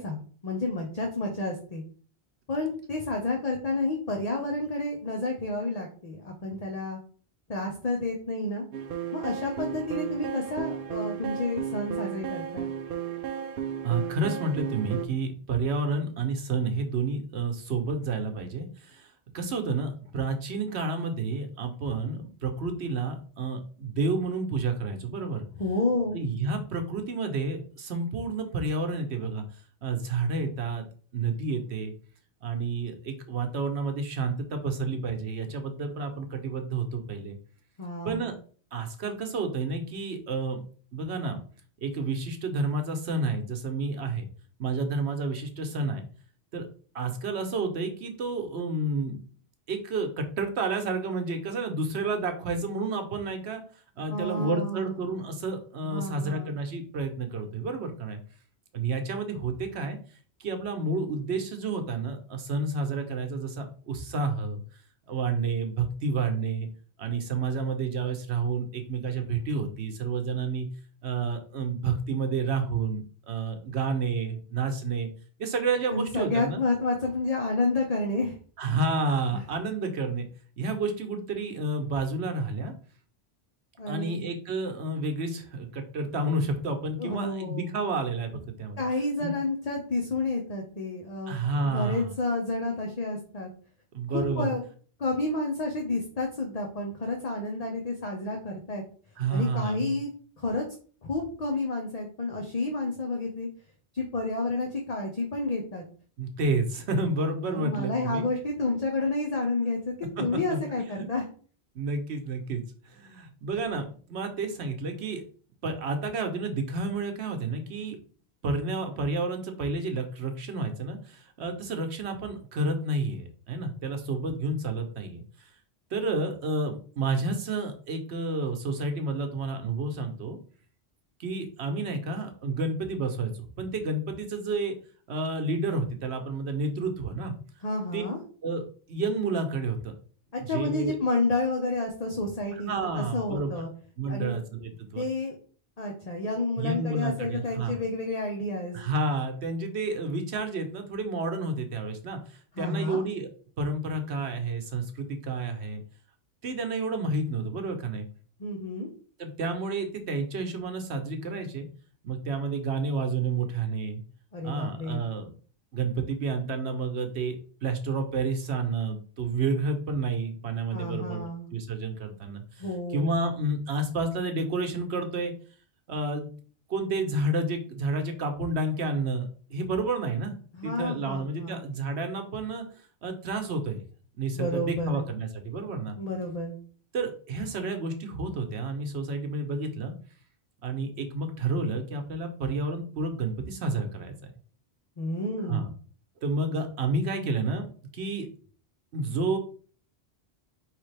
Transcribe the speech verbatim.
म्हणजे मज्जाच मजा असते. पण ते साजरा करतानाही पर्यावरणाकडे नजर ठेवावी लागते. आपण त्याला त्रास तर देत नाही ना? मग अशा पद्धतीने तुम्ही कसा अ, तुमचे सण साजरे करता? अ, खरंच म्हटले तुम्ही, की पर्यावरण आणि सण हे दोन्ही अ, सोबत जायला पाहिजे. कसं होतं ना, प्राचीन काळामध्ये आपण प्रकृतीला अ, देव म्हणून पूजा करायचो, बरोबर? हो. तर ह्या प्रकृतीमध्ये संपूर्ण पर्यावरण येते बघा. अ, झाडं येतात, नदी येते आणि एक वातावरणामध्ये शांतता पसरली पाहिजे, याच्याबद्दल पण आपण कटिबद्ध होतो पहिले. पण हां. आजकाल कसं होतंय ना, की अ, बघा ना, एक विशिष्ट धर्माचा सण आहे, जसं मी आहे. माझ्या धर्माचा विशिष्ट सण आहे. तर आजकाल असं होतंय, की तो अं, एक कट्टरता आल्यासारखं म्हणजे कसं ना, दुसऱ्याला दाखवायचं म्हणून आपण नाही का अ, त्याला वर-चढ हां. करून असं अ, हां, साजरा हां. करण्याची प्रयत्न करतोय, बरोबर का नाही? आणि याच्यामध्ये होते काय, की आपला मूळ उद्देश जो होता ना, अ, सण साजरा करायचा जसा उत्साह वाढणे, भक्ती वाढणे आणि समाजामध्ये ज्यावेळेस राहून एकमेकाच्या भेटी होती, सर्वजणांनी अ, अ, भक्तीमध्ये राहून अ, गाणे, नाचणे या सगळ्या ज्या आणि गोष्टी होतात सगळ्यात ना महत्त्वाचं म्हणजे आनंद करणे. हां, आनंद करणे. ह्या गोष्टी कुठेतरी अ, बाजूला राहिल्या आणि आणि एक अ, वेगळीच कट्टरता म्हणू शकतो आपण किंवा एक हो. दिखावा आलेला आहे फक्त त्यामध्ये. काही जणांच्यात दिसून येतं ते. अ, हां, बरेच अ, जण तसे असतात. खूप बरोबर. अ, कमी माणसं असे दिसतात सुद्धा, पण खरंच आनंदाने ते साजरा करतायत. आणि हां, काही खरंच खूप कमी माणसं आहेत, पण अशीही माणसं बघितली, जी पर्यावरणाची काळजी पण घेतात. तेच. बरोबर मग म्हटलं मला ह्या तुम्ही. गोष्टी तुमच्याकडूनही जाणून घ्यायच्यात, की तुम्ही असं काय करता? नक्कीच, नक्कीच. बघा ना, मला तेच सांगितलं, की प आता काय होते ना, दिखाव्यामुळे काय होते ना, की पर्या पर्यावरणाचं पहिले जे लक रक्षण व्हायचं ना, अ, तसं रक्षण आपण करत नाहीये, आहे ना? त्याला सोबत घेऊन चालत नाहीये. तर अ, माझ्याच एक अ, सोसायटीमधला तुम्हाला अनुभव सांगतो, की आम्ही नाही का गणपती बसवायचो. पण ते गणपतीचं जे लीडर होते, त्याला आपण म्हणतो नेतृत्व ना, हां, ते हां. यंग मुलाकडे होतं. अच्छा, जे म्हणजे जे मंडळ वगैरे असतं सोसायटीचं तसं हां, बरोबर. होतं. आणि मंडळाचं नेतृत्व. ते अच्छा, यंग यंग मुलांकडे असेल मुलांकडे तर हां, त्यांचे वेगवेगळे आयडियाज. हां. त्यांचे ते विचार जे आहेत ना, थोडे मॉडर्न होते त्यावेळेस ना. हां, त्यांना हां. एवढी परंपरा काय आहे, संस्कृती काय आहे, ते त्यांना एवढं माहीत नव्हतं. बरोबर का नाही? हं, हं. तर त्यामुळे ते त्यांच्या हिशोबाने साजरी करायचे. मग त्यामध्ये गाणे वाजवणे मोठ्याने, अरे हां, बापरे! अ, गणपती आणताना मग ते प्लास्टर ऑफ पॅरिसचा आणणं, तो विरघळत पण नाही पाण्यामध्ये हां, बरोबर हां. विसर्जन करताना हो. किंवा अं, आसपासला ते डेकोरेशन करतोय, अ, कोणते झाडं जे झाडाचे कापून डांके आणणं, हे बरोबर नाही ना, तिथं हां, लावणं. हां, म्हणजे त्या हां. झाडांना पण अ, त्रास होतोय, निसर्ग देखावा बरोबर, करण्यासाठी, बरोबर ना? बरोबर. तर ह्या सगळ्या गोष्टी होत होत्या. आम्ही सोसायटीमध्ये बघितलं आणि एक मग ठरवलं, की आपल्याला पर्यावरणपूरक गणपती साजरा करायचा आहे. हं. हां. तर मग आम्ही काय केलं ना, की जो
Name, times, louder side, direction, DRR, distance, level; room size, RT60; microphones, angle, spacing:
voice 1, 0.0-1.8 2.5-7.0 7.5-8.7 9.1-12.7 25.6-26.2 37.8-38.3 54.1-55.0 55.8-56.5 75.9-78.3 79.3-79.4 83.8-84.3 87.0-87.7 88.8-91.3 91.6-93.5 94.1-94.6 95.0-98.8 99.3-100.1 100.4-100.6 101.0-103.5 103.9-105.8 107.5-109.9 110.2-111.2 137.6-138.2 140.3-142.7 143.0-143.7 144.1-144.4 145.0-145.3 145.8-148.8 152.6-153.0 158.4-158.9 164.3-165.0 170.7-171.5 172.6-173.1 180.5-181.7 184.3-185.0 186.0-186.6 195.0-195.7, left 2 dB, 40° left, 1 dB, 0.8 m, -30 dB
sound 1, 8.7-15.1, right 9 dB, 65° right, 0.7 m, -34 dB
voice 2, 13.8-19.1 19.3-25.4 26.1-29.4 29.8-30.8 31.1-31.9 32.4-37.4 38.0-38.3 38.7-40.6 40.9-41.4 41.8-44.3 44.6-46.0 46.5-46.7 46.9-49.2 49.7-53.6 54.0-58.2 58.7-60.0 60.4-64.6 65.1-66.7 67.0-70.7 71.0-75.1 75.4-76.6 78.6-80.3 80.6-82.7 83.9-88.8 89.2-89.3 91.3-92.2 93.9-94.5 99.2-100.0 106.2-108.3 110.2-110.3 110.5-111.1 111.7-112.6 112.9-115.2 115.6-118.0 118.4-125.2 125.9-130.4 131.2-133.3 133.6-134.7 135.1-137.3 137.9-138.0 138.4-139.9 140.4-141.0 142.7-143.7 144.0-145.0 146.6-147.8 148.7-152.2 152.6-153.3 153.6-155.8 156.4-158.1 159.2-161.7 162.0-164.0 164.4-165.3 165.7-171.2 171.5-172.6 172.9-175.3 175.9-176.3 176.7-180.4 180.6-182.6 183.0-183.8 184.2-186.0 186.9-189.9 190.6-194.1 195.5-195.7 196.2-197.7 197.9-198.3 198.9-199.4, right 3 dB, 80° right, 5 dB, 1.1 m, -30 dB
4.7 x 3.3 x 3.3 m, 0.42 s
omnidirectional pair, 1.1 m